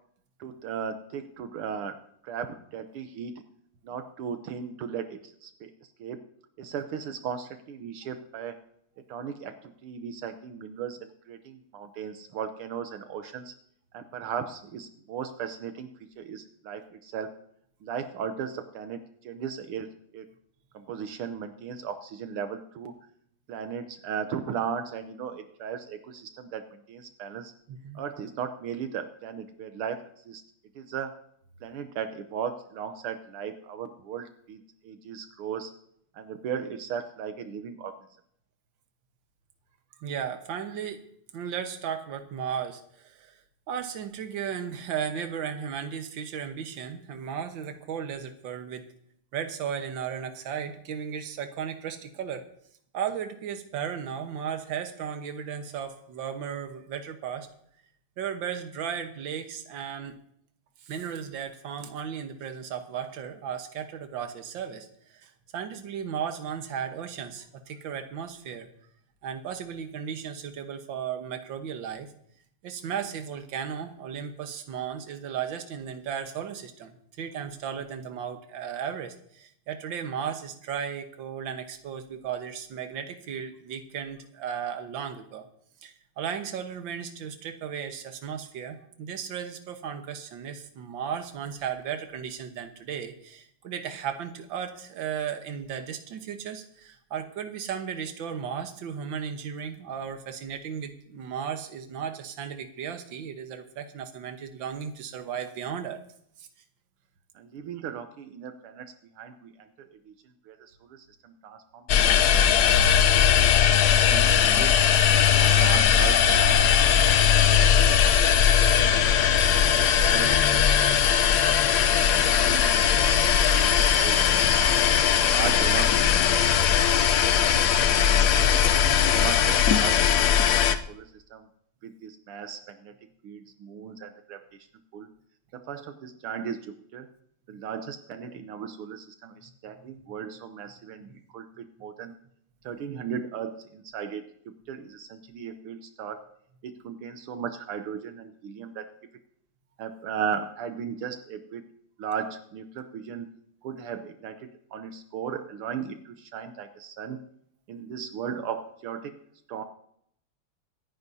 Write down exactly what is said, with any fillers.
to uh, thick to uh, trap deadly heat, not too thin to let it spa- escape. A surface is constantly reshaped by tectonic activity, recycling minerals and creating mountains, volcanoes, and oceans. And perhaps its most fascinating feature is life itself. Life alters the planet, changes the air, air composition, maintains oxygen level through planets, uh, through plants, and you know it drives ecosystem that maintains balance. Earth is not merely the planet where life exists; it is a planet that evolves alongside life. Our world breathes, ages, grows, and repairs itself like a living organism. Yeah, finally, let's talk about Mars. Earth's intriguing uh, neighbor and humanity's future ambition. Mars is a cold desert world with red soil and iron oxide, giving its iconic rusty color. Although it appears barren now, Mars has strong evidence of warmer, wetter past, riverbeds, dried lakes, and minerals that found only in the presence of water are scattered across its surface. Scientists believe Mars once had oceans, a thicker atmosphere, and possibly conditions suitable for microbial life. Its massive volcano, Olympus Mons, is the largest in the entire solar system, three times taller than the Mount uh, Everest. Yet today, Mars is dry, cold, and exposed because its magnetic field weakened uh, long ago, allowing solar winds to strip away its atmosphere. This raises profound question. If Mars once had better conditions than today, could it happen to Earth uh, in the distant futures? Or could we someday restore Mars through human engineering? Our fascinating with Mars is not just scientific curiosity, it is a reflection of humanity's longing to survive beyond Earth. And leaving the rocky inner planets behind, we enter a region where the solar system transforms itself into a beyond Earth large around not just Earth, but the entire solar system with its mass, magnetic fields, moons, and the gravitational pull. The first of this giant is Jupiter, the largest planet in our solar system. A staggering world so massive and it could fit more than thirteen hundred Earths inside it. Jupiter is essentially a failed star. It contains so much hydrogen and helium that if it have, uh, had been just a bit large, nuclear fusion could have ignited on its core, allowing it to shine like a sun in this world of chaotic storms.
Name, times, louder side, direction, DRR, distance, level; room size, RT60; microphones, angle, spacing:
voice 1, 0.4-2.0 2.2-3.3 3.8-5.7 6.0-6.2 6.6-8.5 9.1-13.5 13.9-15.9 16.2-17.3 17.8-19.9 20.1-20.2 20.7-22.9 23.5-27.5 27.9-30.0 30.3-30.4 30.7-31.1 31.6-35.7 36.1-37.9 107.3-110.1 110.5-111.9 112.3-113.2 113.7-114.8 115.2-117.0 117.3-119.0 119.5-124.8 125.2-126.5 126.8-128.0 128.5-131.5 131.8-132.9 133.2-134.4 134.9-135.1 135.5-137.1 137.5-142.1 142.6-146.2 146.6-148.9 149.8-151.6 152.0-153.3 153.6-157.2 157.7-159.2 159.5-159.6, right 7 dB, 85° right, 8 dB, 1.8 m, -37 dB
voice 2, 27.7-28.0 40.0-41.1 41.3-43.4 43.7-48.8 49.3-52.4 52.9-57.5 58.2-60.2 60.8-68.7 69.2-72.1 72.6-85.5 85.8-106.0 106.4-106.5, right 8 dB, 65° right, 6 dB, 1.9 m, -35 dB
sound 1, 111.9-130.8, left 8 dB, 65° left, 1.0 m, -20 dB
26.5 x 9.9 x 2.8 m, 0.68 s
omnidirectional pair, 2.4 m